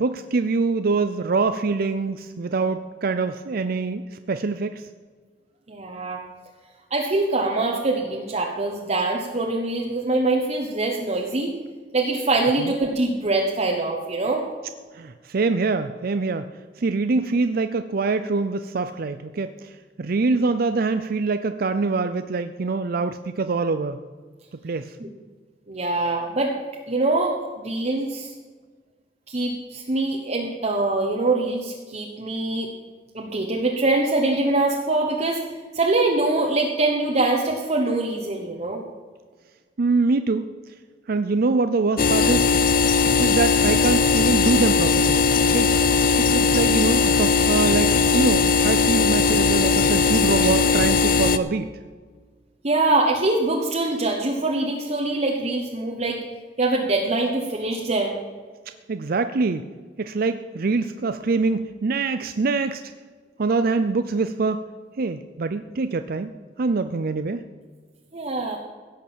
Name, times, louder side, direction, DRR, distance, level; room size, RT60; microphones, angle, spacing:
voice 1, 0.0-4.9 14.9-16.5 16.8-24.0 24.6-25.0 39.8-40.5 41.1-42.5 43.2-45.2 45.5-45.8 46.2-51.7 58.9-59.7 60.0-62.8 63.4-64.6 65.0-66.3 66.6-67.4, right 3 dB, 55° right, 10 dB, 0.5 m, -24 dB
voice 2, 5.7-6.2 6.9-11.5 11.9-14.4 25.0-25.1 25.7-26.5 26.9-28.3 29.3-32.7 33.1-35.4 35.7-38.8 52.6-56.2 56.6-58.2 68.1-68.6, right 2 dB, 40° right, -1 dB, 1.3 m, -23 dB
sound 1, 42.0-51.4, left 5 dB, 50° left, 0.6 m, -19 dB
16.5 x 6.6 x 7.5 m, 1.5 s
head